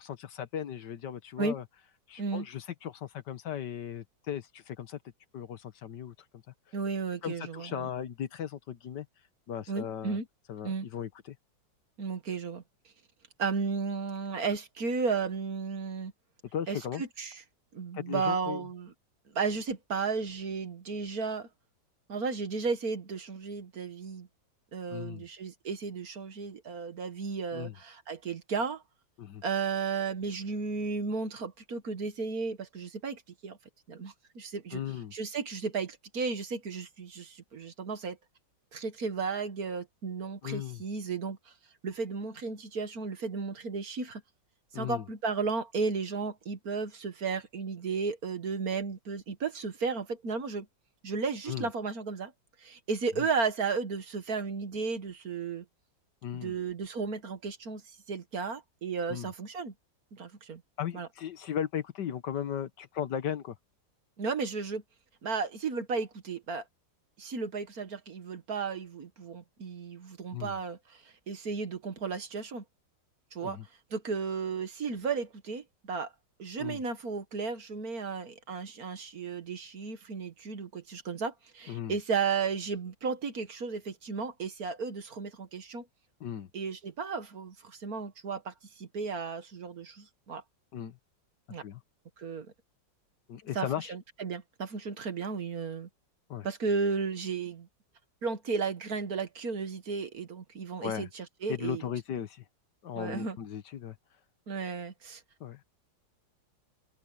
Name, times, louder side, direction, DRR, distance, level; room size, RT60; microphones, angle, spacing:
voice 1, 0.0-1.6 2.1-5.0 5.3-6.4 7.2-9.1 9.5-10.2 10.5-11.4 16.5-17.0 17.9-18.6 24.9-25.3 27.5-27.7 29.2-29.4 34.7-35.1 40.4-40.8 44.7-45.0 51.5-51.7 53.2-53.3 56.2-56.5 59.1-59.3 60.8-63.6 70.3-70.6 73.4-73.7 76.6-76.8 81.7-82.0 86.2-86.5 90.7-91.0 91.6-91.8 93.3-93.9 96.3-96.5 100.8-101.1 101.5-102.4 102.8-104.0 105.4-105.6, left 9 dB, 65° left, 1.6 m, -37 dB
voice 2, 6.7-7.9 9.7-10.3 10.6-10.9 12.0-12.6 13.4-16.1 16.7-17.4 17.7-18.9 19.3-21.5 22.1-24.3 24.7-28.8 29.4-33.6 33.9-34.8 35.1-38.2 38.7-41.4 41.8-44.2 44.7-50.7 51.0-52.3 52.6-55.6 56.4-57.8 58.1-59.7 60.1-60.6 60.9-61.1 64.2-64.8 65.2-66.6 67.2-72.6 73.3-73.6 73.9-76.1 76.4-85.8 86.5-90.4 91.5-91.6 92.2-92.5 93.6-95.9 96.4-97.7 98.2-101.8 103.0-103.4 104.5-105.2, right 5 dB, 55° right, 1.9 m, -34 dB
open air
omnidirectional pair, 2.0 m